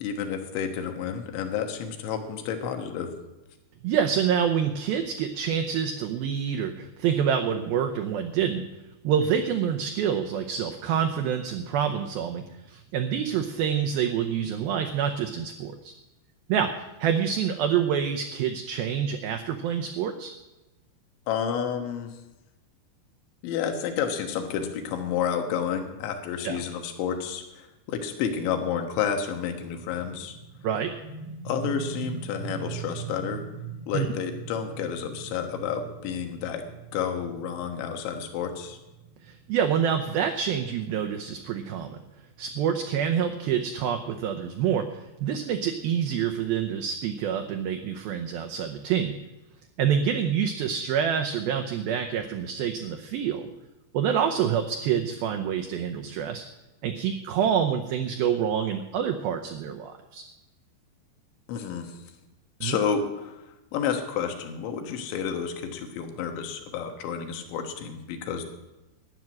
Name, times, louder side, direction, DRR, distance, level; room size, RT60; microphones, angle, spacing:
voice 1, 0.0-3.1 21.3-22.1 23.4-30.3 31.5-33.4 33.9-36.6 36.9-38.8 61.5-61.9 62.6-63.4 63.7-68.4, left 7 dB, 85° left, 5 dB, 3.7 m, -30 dB
voice 2, 3.8-8.6 9.0-15.9 16.5-16.7 17.0-20.3 26.4-26.6 30.6-30.9 33.9-34.1 39.2-42.0 42.4-49.1 49.8-53.5 53.9-56.4 56.8-60.2 62.6-62.8, right 8 dB, 85° right, 6 dB, 2.1 m, -27 dB
sound 1, 29.7-41.1, right 6 dB, 50° left, 0.9 m, -41 dB
12.0 x 9.6 x 7.7 m, 1.0 s
omnidirectional pair, 5.3 m